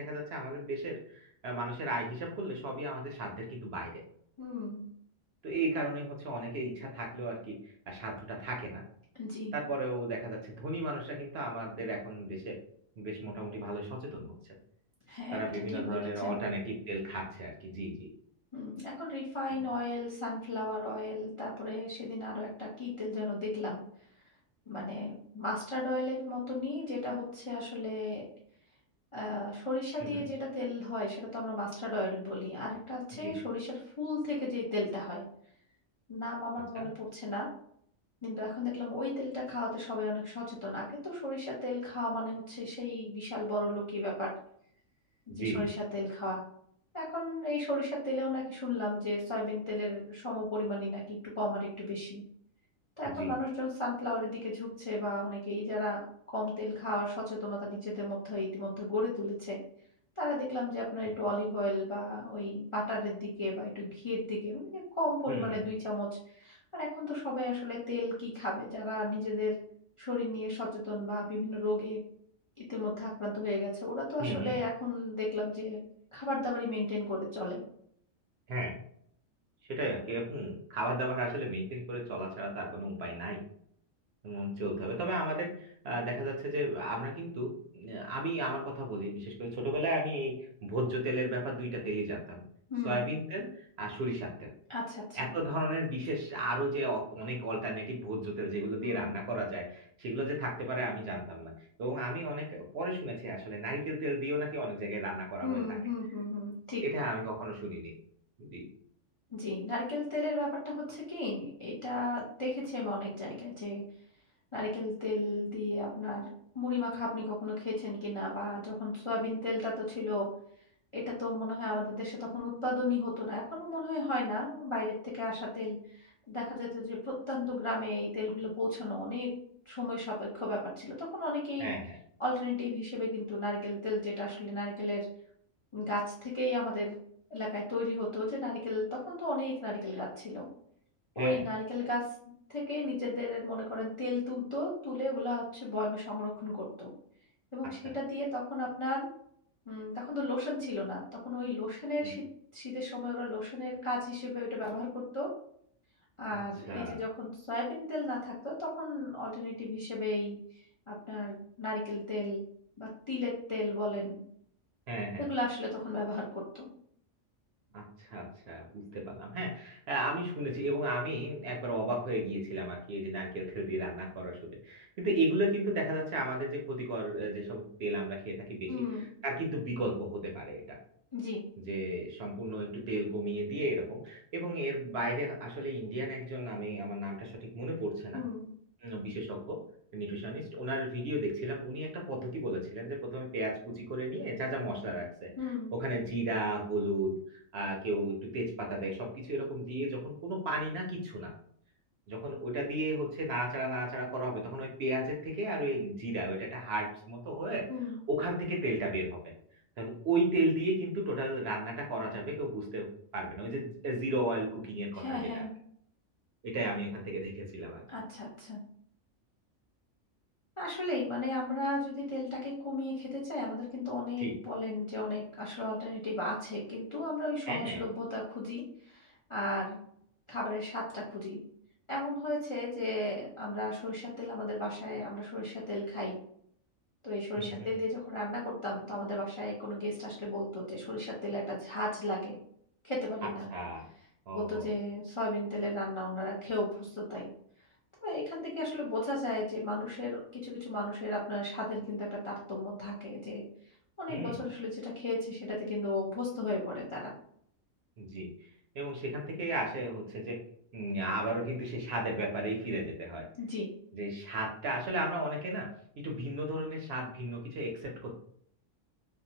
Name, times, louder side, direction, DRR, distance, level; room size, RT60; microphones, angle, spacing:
voice 1, 0.0-4.0 5.4-8.8 9.5-12.6 13.0-14.3 15.3-18.1 30.0-30.2 33.2-33.3 36.8-36.9 45.3-45.7 53.0-53.3 65.3-65.6 74.2-74.6 78.5-78.8 79.7-83.4 84.2-92.4 92.8-94.5 95.2-101.5 101.8-105.6 106.8-107.9 108.4-108.7 131.6-132.0 141.2-141.4 147.8-147.9 152.0-152.1 156.3-157.0 164.9-165.3 167.7-178.7 179.2-180.8 181.6-188.2 188.8-189.6 189.9-195.3 195.7-201.3 202.1-207.7 208.1-209.3 209.8-212.9 213.1-215.4 216.4-217.8 224.2-224.3 227.5-227.8 237.4-237.7 243.5-243.8 244.3-244.7 254.1-254.4 258.0-258.3 258.7-260.4 260.7-263.3 263.9-265.7 266.0-268.1, right 1 dB, 65° right, 1 dB, 0.7 m, -34 dB
voice 2, 4.4-4.9 9.1-9.6 15.1-16.4 18.5-23.8 24.7-28.2 29.1-35.2 36.1-37.5 38.2-44.3 45.3-46.4 46.9-52.2 53.0-56.0 56.3-59.6 60.2-69.6 70.0-72.0 72.6-75.8 76.1-77.6 92.7-93.1 94.7-95.3 98.8-99.2 105.4-106.8 109.3-113.8 114.5-120.3 120.9-129.3 129.7-131.7 132.2-135.1 135.7-137.0 137.3-140.5 141.2-146.9 147.5-149.1 149.7-152.2 152.5-155.3 156.2-162.4 162.8-164.2 165.2-166.7 178.7-179.1 181.1-181.4 188.1-188.5 195.4-195.7 207.7-208.0 214.9-215.5 217.9-218.6 220.6-229.8 230.3-231.4 231.9-236.2 237.0-242.4 242.8-243.5 244.3-247.3 247.6-247.7 248.0-253.4 254.0-257.1 263.3-263.7, left 2 dB, 45° left, -5 dB, 0.4 m, -35 dB
2.7 x 2.1 x 2.7 m, 0.64 s
omnidirectional pair, 1.3 m